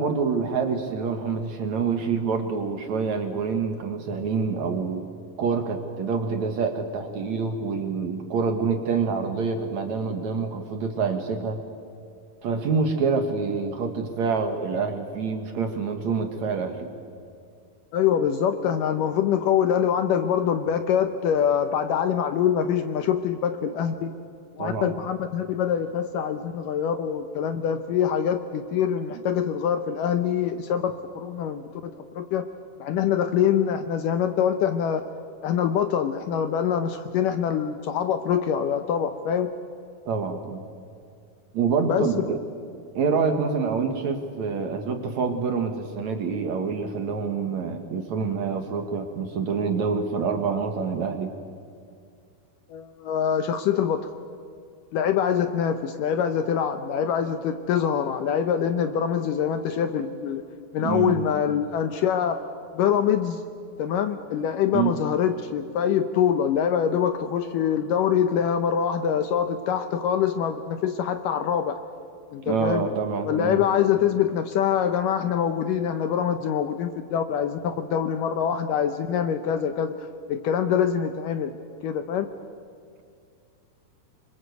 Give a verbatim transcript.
برضه الحارس اللي هو محمد الشناوي يشيل برضه شوية، يعني جولين كانوا سهلين أو كورة كانت ضربة الجزاء كانت تحت إيده، والكورة الجون التاني العرضية كانت معدية من قدامه كان المفروض يطلع يمسكها. ففي مشكلة في خط دفاع الأهلي، في مشكلة في منظومة دفاع الأهلي. ايوه بالظبط، احنا المفروض نقوي الاهلي. وعندك برضو الباكات بعد علي معلول ما فيش ما شفتش باك في الاهلي، وعندك محمد هادي بدا يخس عايزين نغيره والكلام ده. في حاجات كتير محتاجه تتغير في الاهلي سبب في خروجنا من بطوله افريقيا، مع ان احنا داخلين، احنا زي ما انت قلت احنا احنا البطل، احنا بقالنا نسختين احنا صحاب افريقيا يعتبر، فاهم؟ طبعا. وبرضه بس ايه رايك مثلا، او انت شايف اسباب تفوق بيراميدز السنه دي ايه، او ايه اللي خلاهم يوصلوا نهائي افريقيا متصدرين الدوري فرق اربع نقط عن الاهلي؟ شخصيه البطل، لعيبه عايزه تنافس، لعيبه عايزه تلعب، لعيبه عايزه تظهر، لعيبه، لان البيراميدز زي ما انت شايف من اول ما الانشاء بيراميدز تمام، اللعيبه ما ظهرتش في اي بطوله، اللعيبه يا دوبك تخش الدوري تلاقيها مره واحده سقطت تحت خالص، ما بتنافسش حتى على الرابع، انت فاهم؟ اللعيبه عايزه تثبت نفسها، يا جماعه احنا موجودين، احنا بيراميدز موجودين في الدوري، عايزين ناخد دوري مره واحده، عايزين نعمل كذا كذا، الكلام ده لازم يتعمل كده، فاهم؟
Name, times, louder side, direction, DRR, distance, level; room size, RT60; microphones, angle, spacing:
voice 1, 0.0-5.1 5.4-11.6 12.4-16.9 24.6-24.9 40.1-40.6 41.5-42.4 42.9-51.3 60.8-61.2 64.7-64.9 72.4-73.6, right 5 dB, 55° right, 5 dB, 2.5 m, -26 dB
voice 2, 17.9-24.1 24.6-31.7 32.1-32.4 32.8-35.0 35.4-39.5 41.9-42.3 52.7-54.1 54.9-60.4 60.7-62.4 62.7-63.4 63.8-71.8 72.3-72.8 73.3-81.6 81.8-82.3, left 8 dB, 75° left, 9 dB, 2.2 m, -24 dB
26.0 x 25.0 x 8.0 m, 2.3 s
omnidirectional pair, 4.5 m